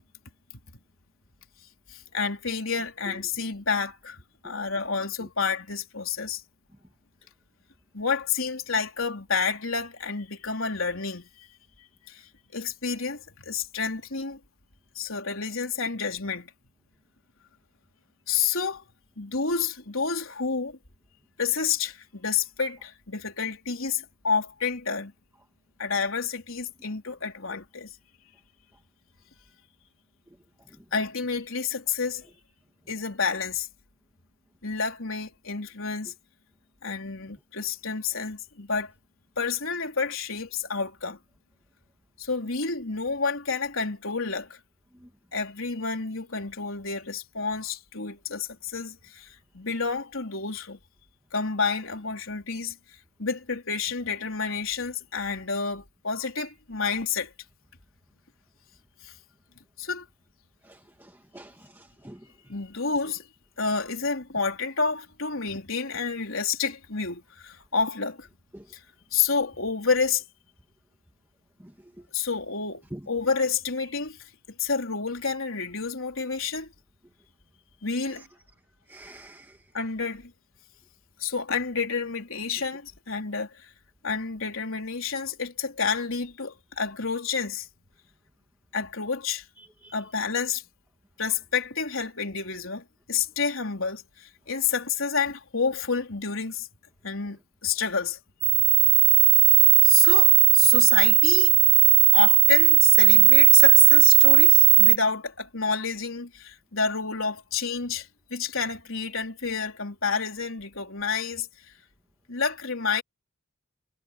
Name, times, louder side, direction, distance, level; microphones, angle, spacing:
voice 1, 1.9-6.4 7.9-11.3 12.1-14.4 15.0-16.5 18.3-18.8 19.2-20.8 21.4-25.1 25.8-27.9 30.9-32.3 32.9-33.7 34.6-36.1 36.8-38.9 39.4-41.2 42.2-44.6 45.3-50.8 51.3-52.8 53.2-57.3 59.0-59.1 59.8-60.1 62.5-63.3 63.6-68.3 68.7-68.8 69.1-70.2 72.1-74.2 74.6-76.7 77.8-78.2 79.7-80.3 81.2-83.7 84.0-87.7 88.7-89.5 89.9-90.6 91.2-96.7 97.0-98.2 99.5-99.6 99.8-101.6 102.1-111.7 112.3-113.0, left 5 dB, 70° left, 4.0 m, -29 dB
voice 2, 60.7-62.2 68.5-68.6 71.6-71.7 72.9-73.0 78.9-79.5 89.8-89.9, right 1 dB, 10° right, 1.9 m, -45 dB
sound 1, 98.4-105.0, right 18 dB, 55° right, 0.9 m, -16 dB
head